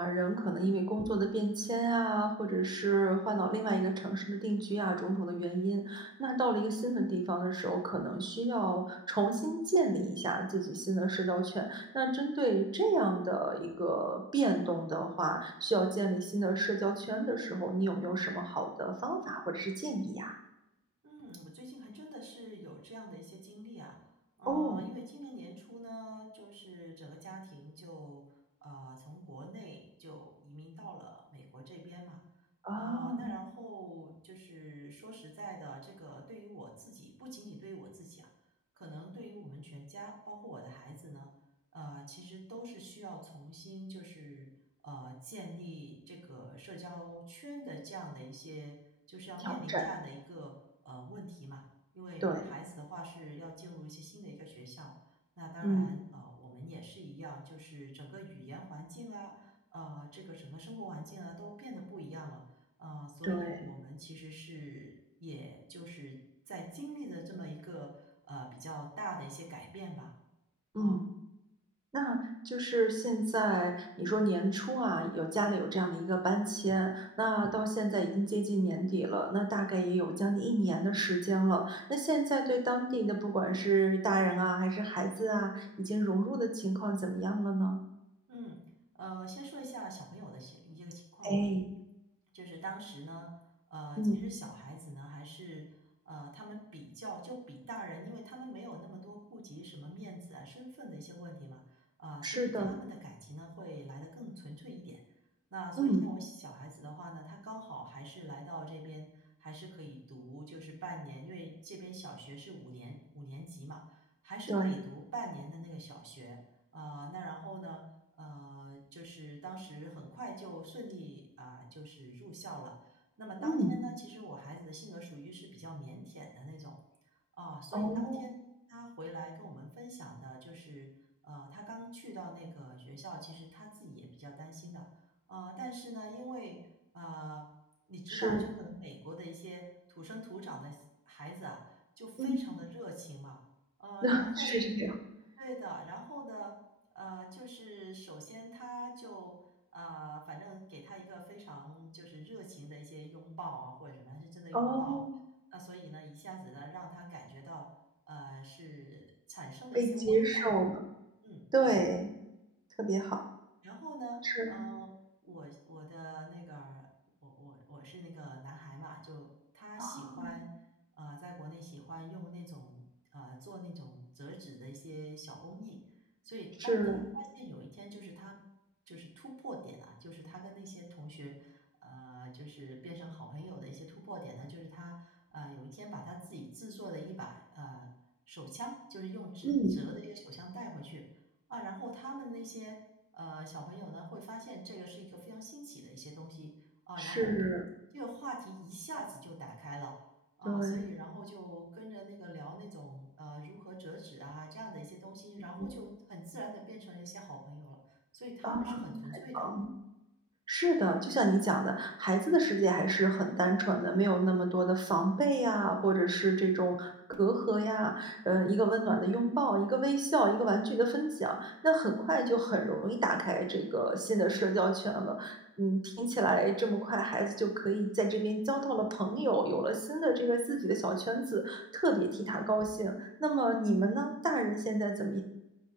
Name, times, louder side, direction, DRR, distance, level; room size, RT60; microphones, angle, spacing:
voice 1, 0.0-20.4 24.5-24.8 32.6-33.3 49.4-49.8 52.2-52.4 55.6-55.9 63.2-63.6 70.7-71.0 71.9-87.8 91.2-91.6 94.0-94.2 102.2-102.8 105.8-106.0 114.5-114.7 123.4-123.7 127.7-128.2 138.1-138.4 142.2-142.4 144.0-144.9 154.5-155.1 159.7-160.8 161.5-162.1 162.8-163.2 164.2-164.5 169.8-170.3 176.7-177.0 189.4-189.8 197.0-197.6 200.4-200.8 205.6-205.7 208.4-208.9 209.3-209.7 210.5-216.9 217.2-235.2, right 2 dB, 20° right, 4 dB, 0.5 m, -30 dB
voice 2, 21.0-24.0 24.4-28.2 28.6-32.2 32.7-38.3 38.8-41.3 41.7-44.5 44.8-48.8 49.1-50.5 50.8-51.6 51.9-54.9 55.4-62.4 62.8-64.9 65.2-66.2 66.5-70.1 70.8-71.0 88.3-88.6 88.9-91.4 92.3-93.3 93.7-95.6 96.1-105.0 105.5-116.4 116.7-117.8 118.2-126.8 127.4-128.3 128.7-130.9 131.2-134.8 135.3-136.6 136.9-137.5 137.9-140.8 141.1-143.4 143.8-144.6 145.4-146.5 146.9-149.3 149.7-155.0 155.5-157.7 158.1-160.5 161.2-161.8 163.6-164.2 164.5-164.9 165.2-166.9 167.2-169.3 169.5-170.5 171.0-172.8 173.1-175.8 176.2-178.3 178.9-187.9 188.3-191.0 191.5-192.8 193.1-196.5 196.9-197.4 197.9-200.0 200.4-209.4, right 2 dB, 75° right, -1 dB, 0.8 m, -45 dB
4.9 x 2.9 x 3.7 m, 0.89 s
head